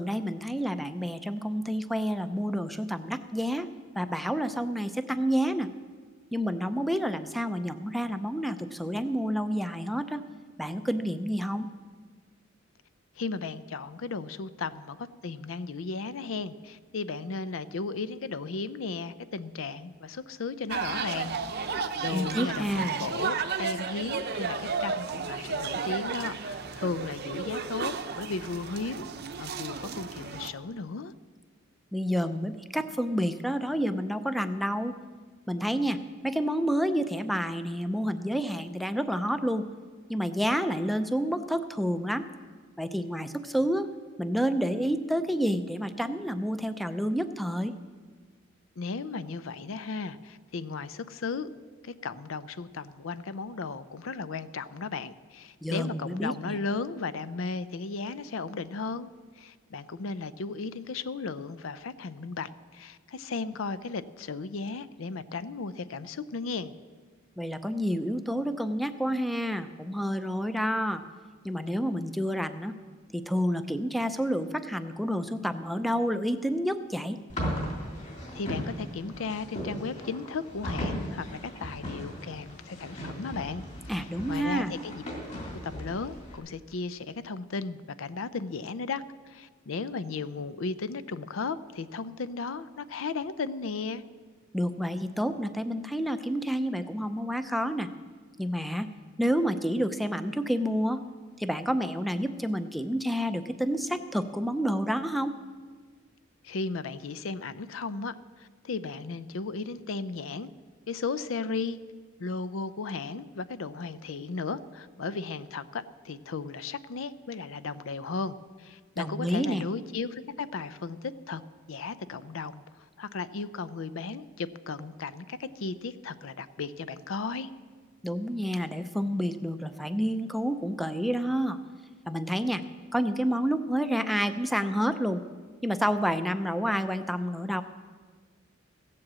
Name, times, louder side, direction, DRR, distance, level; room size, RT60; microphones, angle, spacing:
voice 1, 0.0-3.7 4.0-5.7 6.3-10.2 10.6-11.7 22.1-23.0 31.9-34.9 35.5-39.7 40.1-42.3 42.8-43.9 44.2-47.8 55.6-56.6 67.4-71.0 71.4-72.7 73.1-77.2 83.9-84.7 94.5-97.9 98.4-98.9 99.2-101.0 101.4-105.3 119.0-119.6 128.0-131.6 132.1-132.6 132.9-135.2 135.6-137.6, equal, ahead, 10 dB, 0.5 m, -29 dB
voice 2, 13.2-29.1 29.4-31.1 48.8-51.5 51.8-59.1 59.4-66.7 78.3-83.9 84.3-85.0 85.6-94.0 106.4-110.5 110.9-111.8 112.2-121.4 121.7-122.6 123.0-127.5, left 4 dB, 70° left, 14 dB, 0.5 m, -35 dB
sound 1, 20.7-30.5, right 5 dB, 55° right, 0.7 m, -33 dB
sound 2, 77.3-86.4, equal, 35° left, 3.1 m, -37 dB
16.0 x 7.6 x 7.5 m, 1.5 s
head